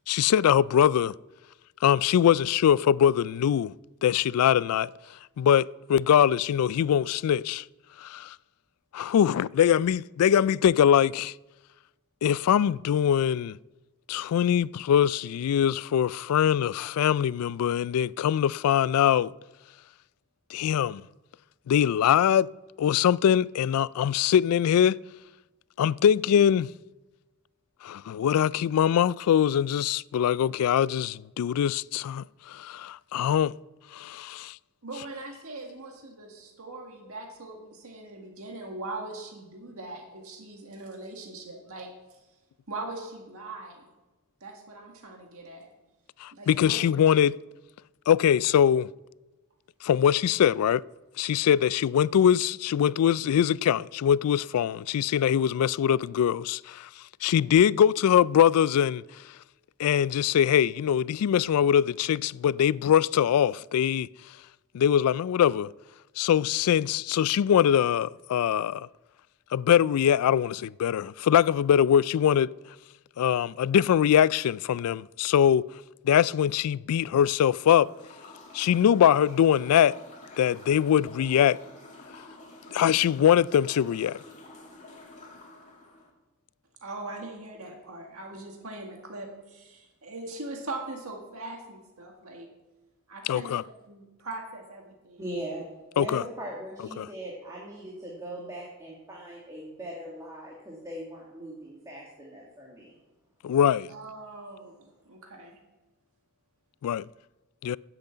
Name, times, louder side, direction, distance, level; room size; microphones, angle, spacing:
voice 1, 0.1-1.2 1.8-3.7 4.0-4.9 5.4-7.6 8.0-8.4 8.9-11.3 12.2-13.6 14.1-19.3 20.5-21.0 21.7-22.5 22.8-25.0 25.8-26.7 27.8-33.6 33.9-34.6 46.2-47.3 48.1-48.9 49.8-50.8 51.2-56.9 57.2-59.0 59.8-64.1 64.7-65.7 66.2-68.9 69.5-72.5 73.2-75.6 76.0-77.9 78.5-80.0 80.4-81.6 82.7-84.2 93.3-93.6 96.0-96.2 97.0-97.1 103.4-103.9 106.8-107.1 107.6-107.8, left 9 dB, 80° left, 0.3 m, -22 dB
voice 2, 34.8-41.9 42.7-43.9 44.4-45.7 46.3-46.8 86.8-92.5 93.1-93.6 93.9-95.2 103.9-105.6, right 2 dB, 70° right, 1.8 m, -41 dB
sound 1, 77.5-86.1, left 2 dB, 35° left, 2.2 m, -48 dB
voice 3, 93.3-93.6 95.2-95.7 95.9-103.0, right 1 dB, 15° right, 2.2 m, -40 dB
10.5 x 8.0 x 8.3 m
head